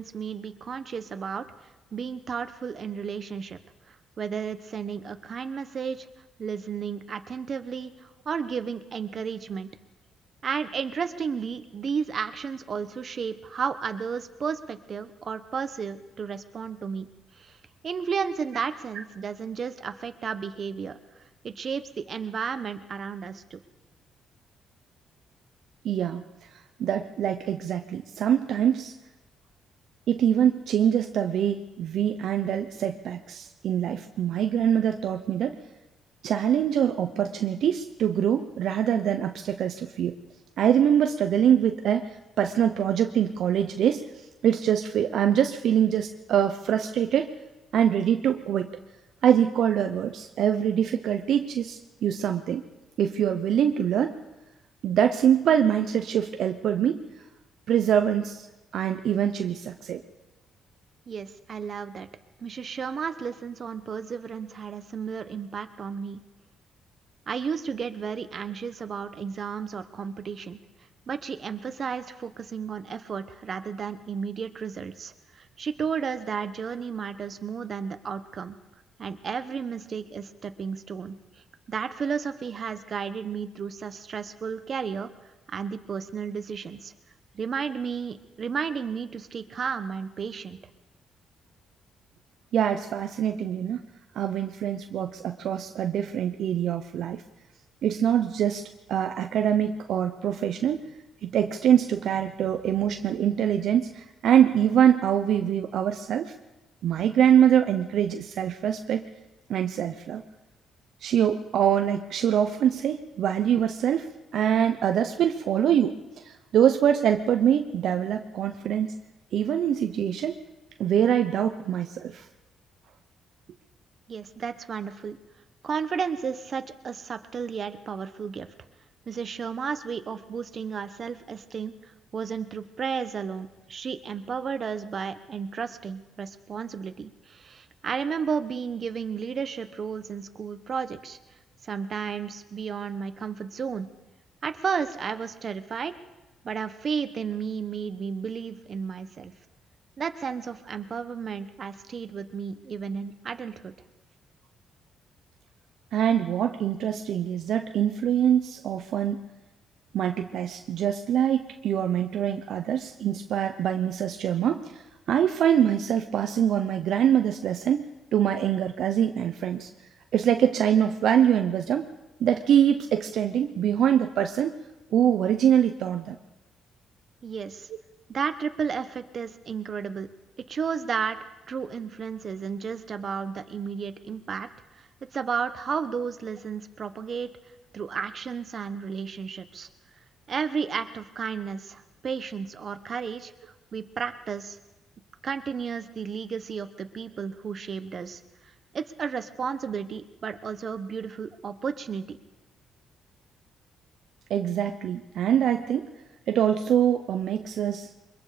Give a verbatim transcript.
made me conscious about being thoughtful in relationship, whether it's sending a kind message, listening attentively, or giving encouragement. And interestingly, these actions also shape how others' perspective or perceive to respond to me. Influence in that sense doesn't just affect our behavior, it shapes the environment around us too. Yeah, that like exactly. Sometimes it even changes the way we handle setbacks in life. My grandmother taught me that challenge or opportunities to grow rather than obstacles to fear. I remember struggling with a personal project in college days. It's just fe- I'm just feeling just uh, frustrated and ready to quit. I recalled her words. Every difficult teaches you something. If you are willing to learn, that simple mindset shift helped me perseverance and eventually succeed. Yes, I love that. missus Sharma's lessons on perseverance had a similar impact on me. I used to get very anxious about exams or competition, but she emphasized focusing on effort rather than immediate results. She told us that journey matters more than the outcome, and every mistake is stepping stone. That philosophy has guided me through such stressful career and the personal decisions, remind me reminding me to stay calm and patient. Yeah, it's fascinating, you know, how influence works across a different area of life. It's not just uh, academic or professional, it extends to character, emotional intelligence, and even how we view ourselves. My grandmother encouraged self respect and self love. She or like she would often say, value yourself and others will follow you. Those words helped me develop confidence even in situations where I doubt myself. Yes, that's wonderful. Confidence is such a subtle yet powerful gift. missus Sharma's way of boosting our self esteem wasn't through prayers alone. She empowered us by entrusting responsibility. I remember being given leadership roles in school projects, sometimes beyond my comfort zone. At first, I was terrified, but her faith in me made me believe in myself. That sense of empowerment has stayed with me even in adulthood. And what interesting is that influence often multiplies. Just like you are mentoring others, inspired by missus Sharma, I find myself passing on my grandmother's lesson to my younger cousin and friends. It's like a chain of value and wisdom that keeps extending behind the person who originally taught them. Yes, that ripple effect is incredible. It shows that true influence isn't just about the immediate impact, it's about how those lessons propagate through actions and relationships. Every act of kindness, patience, or courage we practice continues the legacy of the people who shaped us. It's a responsibility but also a beautiful opportunity. Exactly. And I think it also uh, makes us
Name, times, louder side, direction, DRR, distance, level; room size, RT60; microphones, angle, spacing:
voice 1, 0.0-1.4 1.9-3.6 3.9-6.1 6.4-9.7 10.4-17.1 17.3-17.6 17.8-21.0 21.4-23.6 61.1-62.1 62.4-66.2 67.3-70.6 71.1-78.6 79.0-81.1 81.7-85.1 85.5-86.9 87.3-90.6 124.1-125.2 125.6-128.5 129.1-141.2 141.6-143.9 144.4-145.9 146.4-149.3 150.0-153.7 177.2-177.7 178.1-180.1 180.5-181.2 181.5-184.5 184.7-187.3 187.7-189.7 190.3-193.3 193.7-194.6 195.2-198.2 198.7-202.2, right 6 dB, 50° right, 10 dB, 1.3 m, -33 dB
voice 2, 25.8-26.2 26.8-28.9 30.1-35.6 36.2-40.1 40.6-42.1 42.4-44.0 44.4-47.3 47.7-48.7 49.2-52.6 53.0-54.1 54.8-57.0 57.7-58.5 58.7-60.0 92.5-93.8 94.1-97.2 97.8-100.8 101.2-106.3 106.8-109.0 109.5-110.2 111.0-116.0 116.2-118.9 119.3-120.4 120.8-122.2 155.9-159.3 159.9-164.8 165.1-167.9 168.1-169.7 170.1-171.9 172.2-174.5 174.9-176.2 204.3-205.9 206.3-208.0, right 9 dB, 70° right, 7 dB, 0.8 m, -24 dB
23.0 x 22.0 x 5.1 m, 1.1 s
cardioid pair, 90°, 0 cm